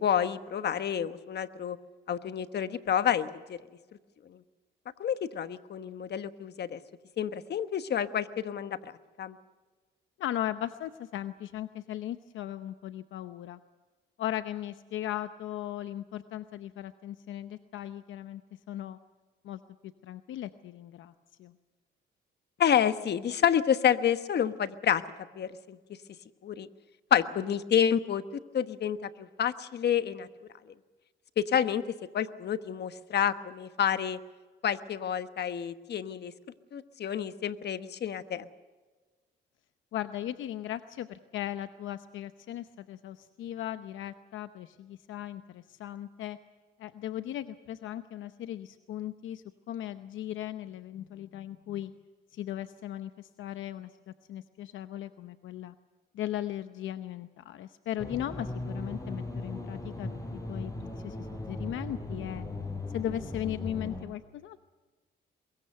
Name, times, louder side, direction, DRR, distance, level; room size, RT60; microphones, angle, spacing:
voice 1, 0.0-1.8 2.1-3.6 4.3-4.4 5.0-6.8 7.2-8.9 9.2-9.4 22.6-25.0 25.3-25.8 26.4-26.7 27.1-28.2 28.5-30.3 31.4-31.8 32.1-34.2 34.6-36.3 36.7-38.5, left 9 dB, 55° left, 11 dB, 1.2 m, -29 dB
voice 2, 10.2-13.6 14.2-19.0 19.4-21.1 21.4-21.5 39.9-46.4 46.8-51.9 52.3-55.7 56.1-60.7 61.0-62.5 62.9-64.6, left 12 dB, 75° left, 11 dB, 0.8 m, -37 dB
Aircraft Dive Panned, 58.0-64.1, left 2 dB, 15° left, 4.8 m, -38 dB
23.5 x 21.5 x 6.7 m, 1.3 s
cardioid pair, 90°, 20 cm